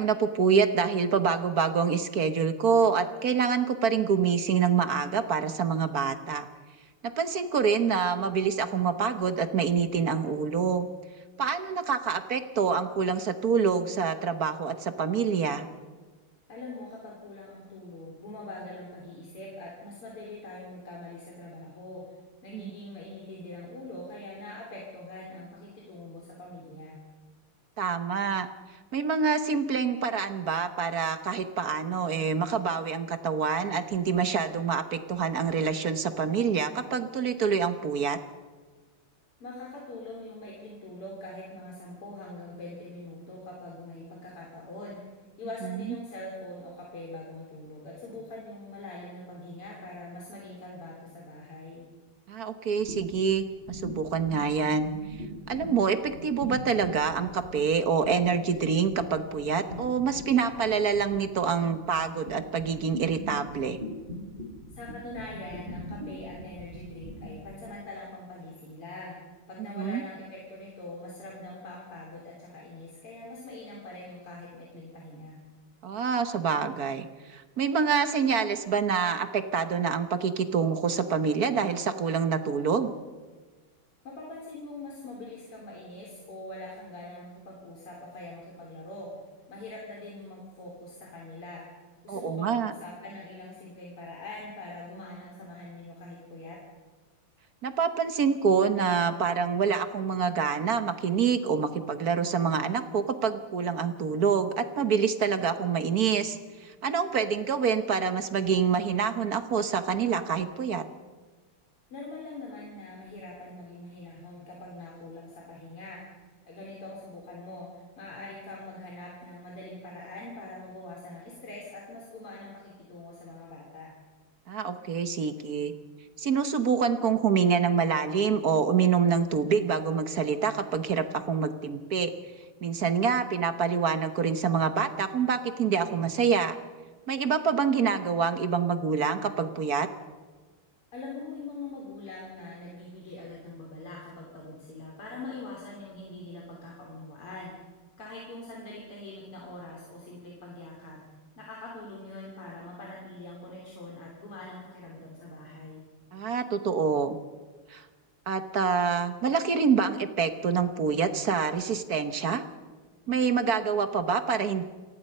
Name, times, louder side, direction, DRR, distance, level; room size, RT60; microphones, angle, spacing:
voice 1, 0.0-6.5 7.0-10.9 11.4-15.7 22.5-22.6 27.8-28.5 28.9-38.2 45.7-45.8 52.3-54.9 55.5-63.8 69.8-70.0 75.8-82.9 92.1-92.7 97.6-110.9 124.5-125.7 126.2-132.1 132.6-136.6 137.1-139.9 156.1-157.2 157.7-157.8 158.3-162.4 163.1-164.6, right 6 dB, 50° right, 11 dB, 1.3 m, -26 dB
voice 2, 16.5-22.0 22.4-27.0 39.4-45.0 45.4-51.8 64.7-69.2 69.5-75.4 84.0-89.1 89.5-91.7 92.0-96.6 111.9-116.1 116.5-123.9 140.9-147.5 148.0-151.0 151.4-155.8, left 2 dB, 85° left, -2 dB, 4.2 m, -43 dB
sound 1, 52.8-67.6, equal, 20° right, 8.2 m, -41 dB
28.0 x 19.0 x 5.5 m, 1.4 s
omnidirectional pair, 2.4 m